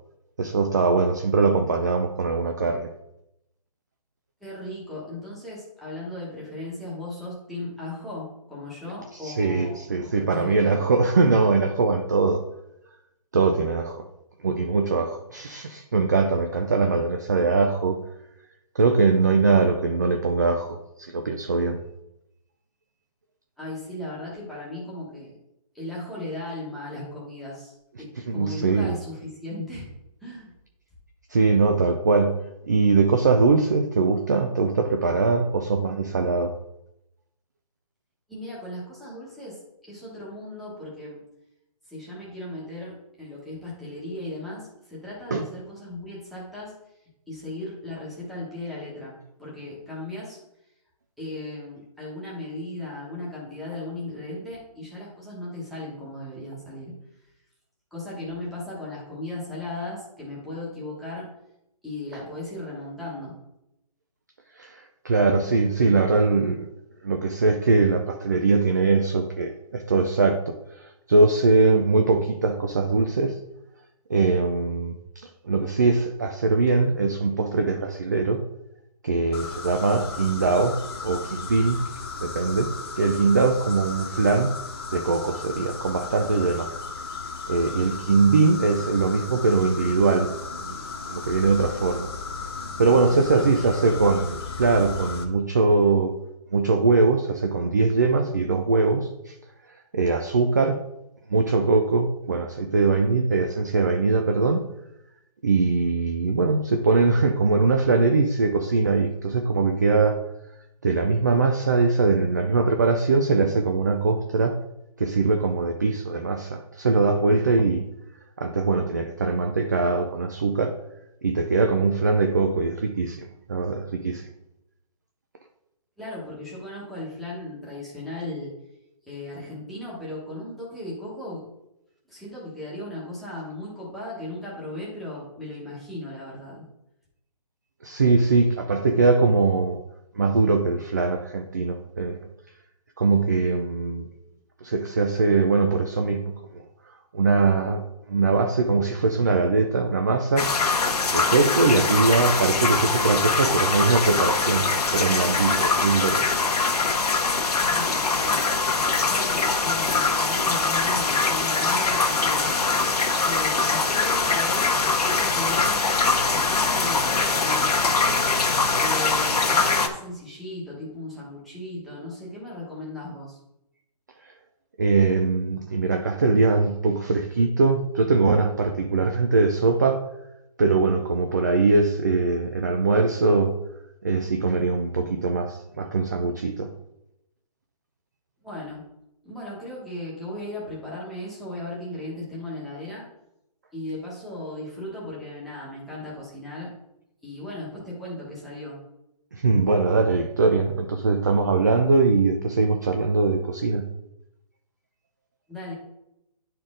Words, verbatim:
Eso estaba bueno, siempre lo acompañábamos con alguna carne. Qué rico. Entonces, hablando de preferencias, ¿vos sos team ajo como yo Sí, o, sí, o sí, qué para mí el tal? ajo, no, el ajo va en todo, todo tiene ajo, mu- y mucho ajo. Me encanta, me encanta la mayonesa de ajo. Creo que no hay nada a lo que no le ponga ajo, si lo pienso bien. Ay, sí, la verdad que para mí como que el ajo le da alma a las comidas. Eh, Como que nunca es Sí, suficiente. sí, no, tal cual. ¿Y de cosas dulces, te gusta? ¿Te gusta preparar o sos más de salado? Y mira, con las cosas dulces es otro mundo porque si ya me quiero meter en lo que es pastelería y demás, se trata de hacer cosas muy exactas y seguir la receta al pie de la letra, porque cambias eh, alguna medida, alguna cantidad de algún ingrediente y ya las cosas no te salen como deberían salir. Cosa que no me pasa con las comidas saladas, que me puedo equivocar y la podés ir remontando. Claro, sí, sí, la verdad el- lo que sé es que la pastelería tiene eso, que es todo exacto. Yo sé muy poquitas cosas dulces. Em, lo que sí es hacer bien es un postre que es brasilero, que se llama Qingdao o Quindín, depende. Que el Qingdao es como un flan de coco, sería, con bastante yema. Eh, y el Quindín es lo mismo pero individual, como que viene de otra forma. Pero bueno, se hace así, se hace con, claro, con mucho, muchos huevos, se hace con diez yemas y dos huevos, eh, azúcar, mucho coco, bueno, aceite de vainilla, eh, esencia de vainilla, perdón, y bueno, se ponen como en una flanera y se cocina y entonces como que queda de la misma masa esa, de la misma preparación, se le hace como una costra que sirve como de piso, de masa. Entonces lo das vuelta y antes, bueno, tenía que estar enmantecado con azúcar y te queda como un flan de coco y es riquísimo, la verdad, es riquísimo. Claro, porque yo conozco el flan tradicional eh, argentino, pero con un toque de coco, siento que quedaría una cosa muy copada que nunca probé, pero me lo imagino, la verdad. Sí, sí, aparte queda como más duro que el flan argentino. eh, es como que mm, se, se hace, bueno, por eso mismo, como una, una base, como si fuese una galleta, una masa de coco y arriba parece que es otra cosa, pero es la misma preparación, pero en blandito, bien rico. Ahora que me, me acabas de poner la boca más agua porque eh, espero poder hacer ese flan tratando de imitar como vos, eh, algo más sencillito, tipo un sanguchito, no sé, ¿qué me recomendás vos? Eh, y mira, acá está el día un poco fresquito. Yo tengo ganas particularmente de sopa, pero bueno, como por ahí es eh, el almuerzo, eh, sí comería un poquito más, más que un sanguchito. Bueno, bueno, creo que, que voy a ir a prepararme eso, voy a ver qué ingredientes tengo en la heladera y de paso disfruto porque nada, me encanta cocinar y bueno, después te cuento qué salió. Bueno, dale, Victoria. Entonces estamos hablando y después seguimos charlando de cocina. Dale.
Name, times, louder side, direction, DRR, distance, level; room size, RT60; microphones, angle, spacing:
voice 1, 0.4-2.9 9.2-12.4 13.3-14.0 14.4-18.0 18.8-21.8 28.3-29.0 31.3-32.4 32.7-36.5 45.3-45.4 64.6-66.7 67.0-73.4 74.1-78.4 79.0-80.8 81.0-81.8 82.2-82.7 83.0-84.6 84.9-86.7 87.5-90.7 91.0-92.1 92.8-96.2 96.5-99.3 99.9-100.8 101.3-104.6 105.4-110.2 110.8-114.6 115.0-117.8 118.4-120.7 121.2-124.3 137.8-139.8 140.2-142.2 143.0-144.1 144.6-146.6 147.1-150.5 151.1-156.3 174.8-180.0 180.6-183.6 184.0-186.7 199.3-203.9, right 3 dB, 30° right, 5 dB, 0.4 m, -21 dB
voice 2, 4.4-11.0 23.6-25.4 25.7-29.9 30.2-30.5 38.3-41.2 41.9-46.7 47.3-50.4 51.2-56.9 57.9-61.3 61.8-63.3 92.9-94.0 126.0-128.5 129.0-131.4 132.1-136.7 157.7-158.5 159.1-162.5 163.2-164.7 165.0-168.2 168.8-173.4 188.4-188.8 189.2-193.1 193.7-196.7 197.2-198.8 205.5-205.7, left 1 dB, ahead, -7 dB, 1.2 m, -36 dB
sound 1, 79.3-95.2, left 4 dB, 40° left, 1.2 m, -35 dB
sound 2, 150.4-169.9, left 4 dB, 70° left, 1.2 m, -23 dB
10.0 x 4.3 x 3.7 m, 0.85 s
hypercardioid pair, 170°, 20 cm